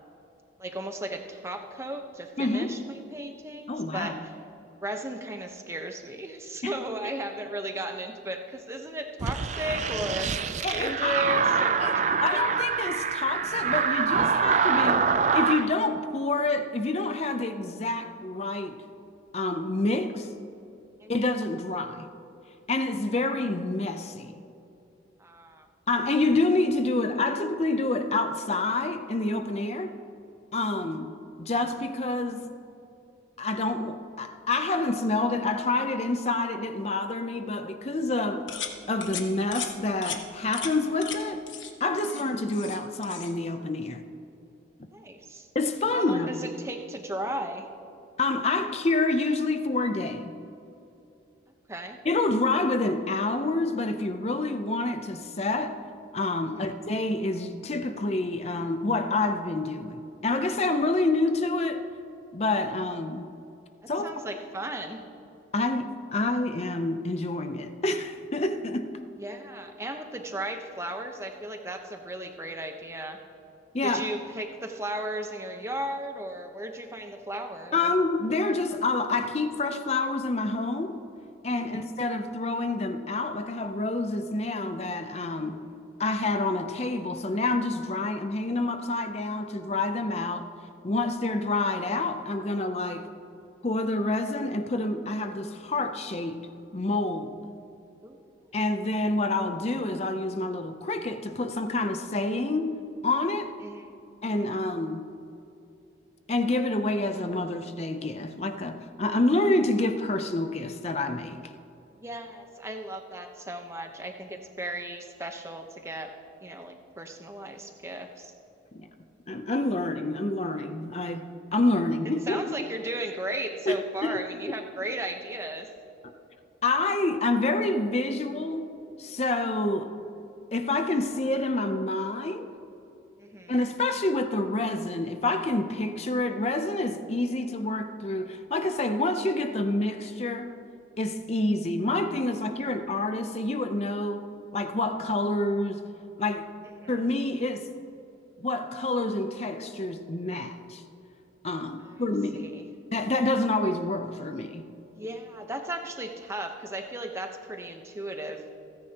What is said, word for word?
like almost like a top coat to finish mm-hmm. my paintings. Oh, wow. But resin kind of scares me, so I haven't really gotten into it, because isn't it toxic or dangerous? I don't think it's toxic, but you just have to be, if you don't pour it, if you don't have the exact right um, mix, it doesn't dry, and it's very messy. Um, and you do need to do it, I typically do it outside in the open air, um, just because I don't, I haven't smelled it. I tried it inside, it didn't bother me, but because of, of the mess that happens with it, I've just learned to do it outside in the open air. Nice. It's fun. How long does it take to dry? Um, I cure usually for a day. Okay. It'll dry within hours, but if you really want it to set, um, a day is typically um, what I've been doing. And like I say, I'm really new to it, but um, that so, sounds like fun. I I am enjoying it. Yeah, and with the dried flowers, I feel like that's a really great idea. Yeah. Did you pick the flowers in your yard, or where'd you find the flowers? Um, they're just uh, I keep fresh flowers in my home, and instead of throwing them out, like I have roses now that um I had on a table, so now I'm just drying. I'm hanging them upside down to dry them out. Once they're dried out, I'm gonna like pour the resin and put them, I have this heart-shaped mold. And then what I'll do is I'll use my little Cricut to put some kind of saying on it and um, and give it away as a Mother's Day gift. Like a, I'm learning to give personal gifts that I make. Yes, I love that so much. I think it's very special to get, you know, like personalized gifts. Yeah. I'm learning. I'm learning. I, I'm learning. It sounds like you're doing great so far. I mean, you have great ideas. I, I'm very visual, so if I can see it in my mind, mm-hmm. and especially with the resin, if I can picture it, resin is easy to work through. Like I say, once you get the mixture, it's easy. My thing is, like, you're an artist, so you would know, like, what colors, like, for me, it's what colors and textures match um, for me. That, that doesn't always work for me. Yeah, that's actually tough, because I feel like that's pretty intuitive.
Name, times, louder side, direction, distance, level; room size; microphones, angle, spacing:
voice 1, 0.6-4.3 4.8-10.3 10.7-12.4 21.0-21.2 25.2-25.7 44.9-45.5 45.9-47.7 51.7-52.0 56.4-56.8 63.8-65.0 69.2-73.2 73.8-77.8 81.5-81.9 85.4-85.7 98.0-98.2 103.6-103.9 104.4-104.5 112.0-116.1 116.4-118.3 122.3-125.7 133.2-133.5 146.6-146.9 151.8-152.0 152.3-152.7 154.9-158.4, right 1 dB, 15° right, 0.9 m, -36 dB
voice 2, 2.4-2.7 3.7-4.1 6.6-6.8 10.6-11.2 11.8-11.9 12.2-18.8 19.3-20.3 21.1-22.1 22.7-24.3 25.9-29.9 30.5-32.5 33.4-38.4 38.9-41.5 41.8-44.0 45.5-46.4 48.2-50.4 52.0-55.8 56.1-61.9 62.3-63.3 63.9-64.1 65.5-69.0 73.7-74.0 77.7-81.0 81.4-85.6 86.0-90.5 90.8-93.1 93.6-96.5 96.7-97.5 98.5-103.6 104.2-105.1 106.3-111.4 118.7-118.9 119.3-121.2 121.5-122.4 123.7-124.2 126.6-129.9 130.5-132.5 133.5-140.6 141.0-144.2 144.5-145.8 146.2-146.5 146.9-147.7 148.4-150.8 151.4-152.5 152.9-154.7, left 2 dB, 35° left, 0.6 m, -28 dB
sound 1, 9.2-15.6, right 6 dB, 40° right, 0.4 m, -25 dB
sound 2, 38.5-38.7 39.0-39.2 39.5-39.7 40.0-40.2 40.5-40.7 41.0-41.2 41.5-41.7 42.0-42.8 43.0-43.3, left 8 dB, 85° left, 1.1 m, -35 dB
28.0 x 9.8 x 2.9 m
head